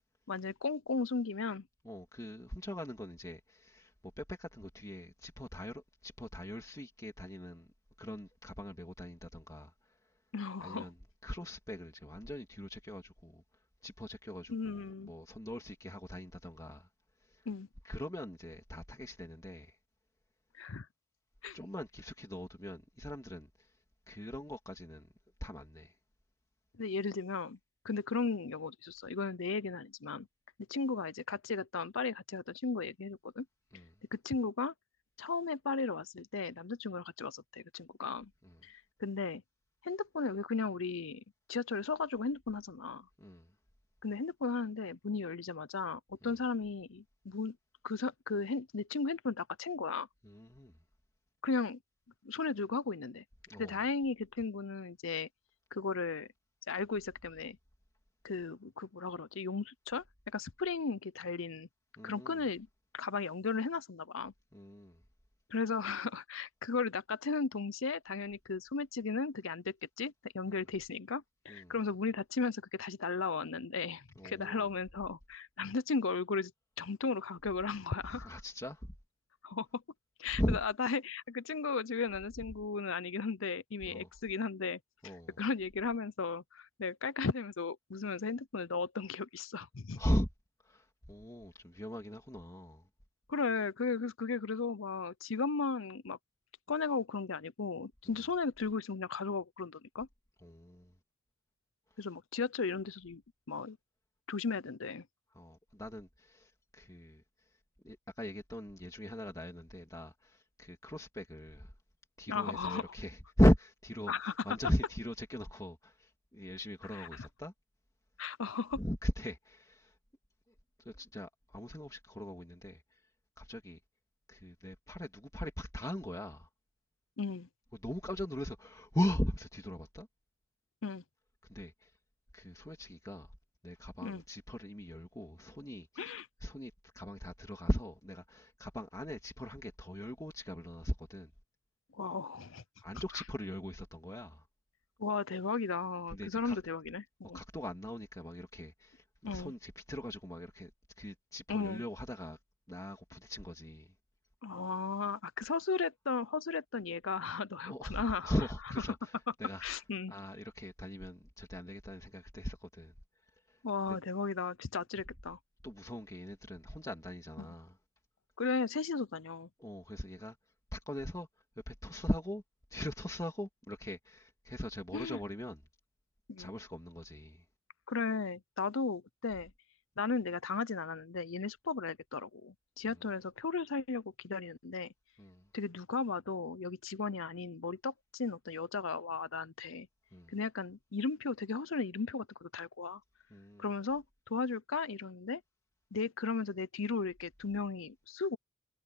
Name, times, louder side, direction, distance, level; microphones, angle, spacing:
voice 1, 0.3-1.7 10.3-10.9 14.5-15.1 17.5-17.7 20.6-20.9 21.4-21.6 26.8-27.6 27.8-30.3 30.7-33.5 34.1-34.7 35.2-38.3 38.6-39.4 39.8-41.2 41.5-43.1 44.0-47.6 47.8-50.1 51.4-51.8 52.2-53.2 53.6-55.3 55.7-56.3 56.7-57.6 58.2-60.0 60.3-61.7 62.0-62.7 62.9-64.3 65.5-76.5 76.8-78.3 79.4-79.8 80.2-90.0 93.3-96.2 96.7-100.1 102.0-103.2 103.5-103.8 104.3-105.0 112.3-112.9 114.1-114.3 117.0-117.3 118.2-118.8 127.2-127.5 130.8-131.0 134.0-134.2 136.0-136.3 141.9-142.6 145.0-147.4 149.2-149.5 151.5-151.8 154.4-158.3 159.6-160.1 163.6-165.4 167.4-167.5 168.4-169.5 174.9-175.2 176.3-176.5 177.9-179.5 180.0-184.9 185.5-189.9 190.3-193.0 193.6-194.0 194.3-195.4 195.9-198.4, left 4 dB, 70° left, 0.7 m, -36 dB
voice 2, 1.8-7.7 8.0-10.0 10.6-10.9 11.2-13.4 13.8-16.9 17.2-17.5 17.8-19.8 21.5-23.7 24.1-25.0 25.4-26.0 33.7-33.9 38.4-38.6 43.2-43.5 46.2-46.3 50.2-50.7 53.5-53.8 62.0-62.4 64.5-65.0 70.5-70.6 71.5-71.7 74.2-74.7 78.1-78.9 80.3-80.6 83.9-84.1 85.0-85.4 89.9-90.3 90.6-92.8 98.0-98.2 100.4-100.9 105.3-107.2 107.8-111.7 112.2-117.5 118.7-119.9 120.8-123.0 123.4-123.8 124.3-126.5 127.8-130.1 131.5-131.9 132.3-133.3 133.6-136.2 136.4-141.3 142.8-144.5 146.1-146.6 147.3-150.7 151.0-152.4 152.7-153.9 157.7-159.6 160.1-162.9 163.5-163.6 163.9-164.0 165.6-167.8 169.6-170.4 170.7-171.3 171.7-172.4 172.7-175.6 176.4-177.4 185.2-185.4 190.1-190.3 193.3-193.6, equal, 15° left, 2.7 m, -39 dB
head